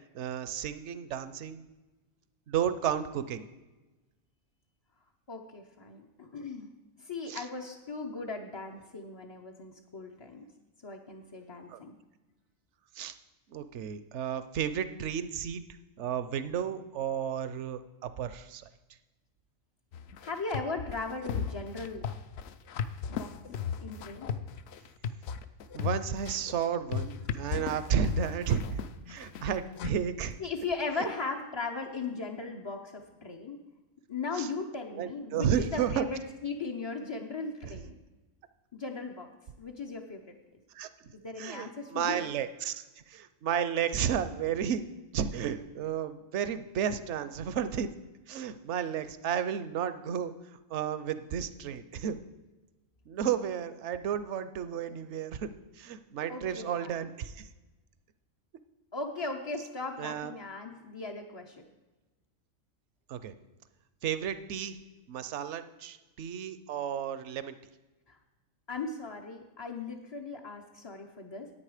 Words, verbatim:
uh, singing, dancing. Don't count cooking. Okay, fine. See, I was too good at dancing when I was in school times, so I can say dancing. Okay. Uh, favorite train seat, uh, window or uh, upper side? Have you ever traveled in general in train? Once I saw one, and after that, I take. See, if you ever have traveled in general box of train, now you tell I me which is don't the know. favorite seat in your general train, general box. Which is your favorite place? Is there any answers for My this? legs. My legs are very, uh, very best answer for this. My legs. I will not go uh, with this train. Nowhere. I don't want to go anywhere. My trip's Okay, all done. fine. Okay, okay, stop Uh, talking and answer the other question. okay. Favorite tea, masala ch- tea or lemon tea? I'm sorry. I literally ask sorry for this.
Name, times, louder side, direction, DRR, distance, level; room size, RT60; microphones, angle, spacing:
voice 1, 0.1-1.6 2.5-3.5 7.3-7.4 11.7-11.8 13.0-13.1 13.5-15.6 16.0-18.6 25.7-28.8 29.1-30.4 31.0-31.1 34.4-34.5 35.0-36.1 40.7-40.9 41.4-44.8 45.1-47.9 48.3-50.3 50.7-52.2 53.1-55.5 55.8-57.5 60.0-60.3 63.1-63.3 64.0-64.8 65.1-67.6, right 8 dB, 65° right, 12 dB, 0.9 m, -32 dB
voice 2, 5.3-6.7 7.0-10.4 10.8-12.0 20.2-22.1 23.1-23.3 23.8-24.3 30.4-33.6 34.1-38.0 38.7-39.3 39.6-40.2 41.1-42.2 56.3-57.1 58.9-61.6 68.1-68.2 68.7-71.5, left 3 dB, 35° left, 1 dB, 0.4 m, -38 dB
sound 1, 19.9-29.9, left 7 dB, 65° left, 0.7 m, -35 dB
9.9 x 8.6 x 4.9 m, 1.1 s
omnidirectional pair, 1.4 m